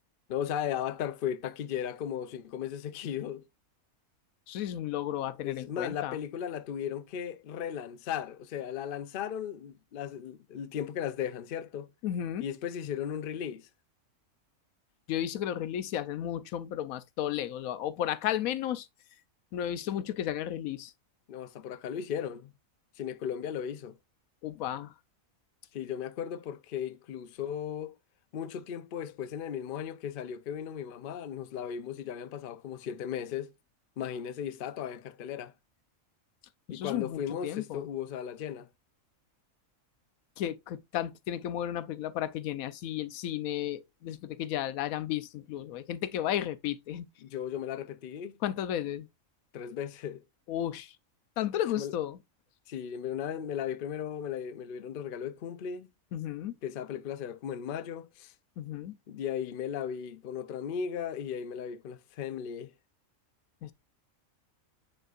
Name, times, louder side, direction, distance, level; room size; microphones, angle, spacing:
voice 1, 0.3-3.4 5.4-11.9 12.4-13.7 21.3-22.5 23.0-24.0 25.7-28.0 28.3-33.5 34.0-35.5 36.7-38.7 47.2-48.3 49.5-50.2 51.8-51.9 52.7-55.9 56.6-58.3 59.1-62.7, left 9 dB, 55° left, 0.6 m, -36 dB
voice 2, 4.5-6.2 12.0-12.4 15.1-18.9 19.5-20.9 24.4-24.9 36.7-37.9 40.4-47.0 48.4-49.1 50.5-50.9 51.4-52.2 56.1-56.6 58.6-59.0 63.6-63.7, left 11 dB, 90° left, 1.1 m, -33 dB
9.2 x 4.3 x 2.4 m
omnidirectional pair, 1.4 m